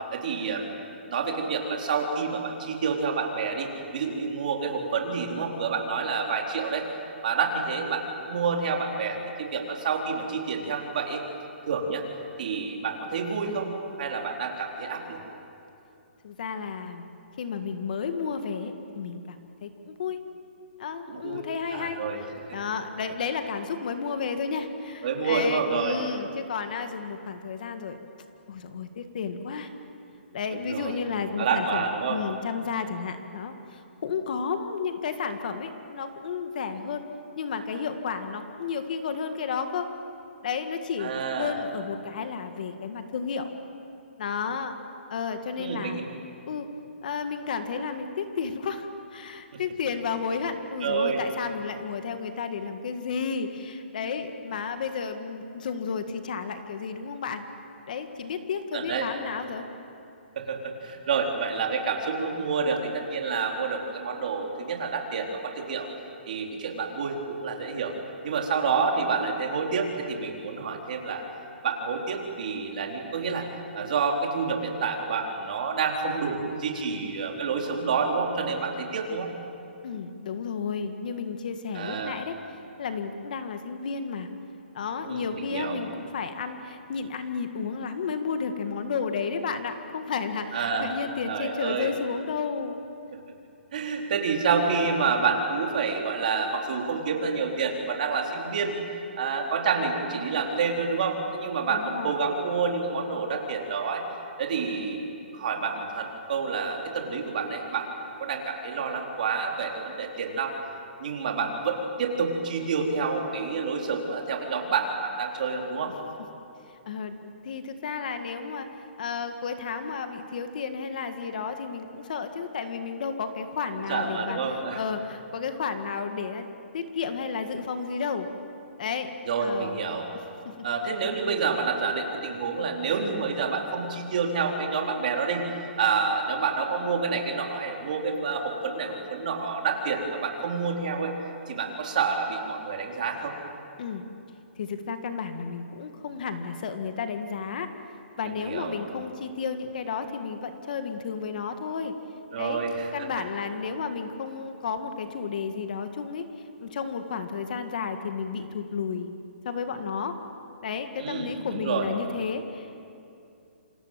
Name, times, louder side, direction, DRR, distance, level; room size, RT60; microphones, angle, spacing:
voice 1, 0.1-0.7 1.1-6.9 7.2-11.2 11.7-12.0 12.4-15.2 21.1-21.4 21.7-22.2 25.0-26.0 30.7-31.0 31.4-32.2 41.0-41.6 45.6-46.0 50.8-51.2 58.7-59.1 60.4-65.9 66.3-67.9 68.2-71.2 71.6-73.5 73.7-79.3 81.7-82.1 85.0-85.8 90.5-90.9 91.2-91.9 93.7-98.8 99.2-104.0 104.4-110.5 111.0-115.9 123.7-124.8 129.3-130.1 130.6-135.5 135.8-141.1 141.5-143.3 148.2-148.7 152.3-153.1 161.0-161.8, right 5 dB, 45° right, 1 dB, 4.0 m, -28 dB
voice 2, 16.2-17.1 17.4-20.2 20.8-22.0 22.5-28.0 28.5-29.7 30.3-37.0 37.3-39.9 40.4-43.5 44.2-44.8 45.1-46.0 46.5-46.7 47.0-57.4 57.9-59.7 79.8-82.3 82.8-84.3 84.7-92.8 101.7-102.1 116.8-118.7 119.0-124.4 124.7-126.5 126.7-128.3 128.8-129.1 129.4-129.8 130.4-130.5 143.8-144.1 144.5-147.7 148.2-151.9 152.4-152.6 152.9-156.3 156.6-159.1 159.4-160.2 160.6-162.7, left 5 dB, 45° left, 7 dB, 1.8 m, -32 dB
28.0 x 27.0 x 7.6 m, 2.7 s
hypercardioid pair, 175°, 6 cm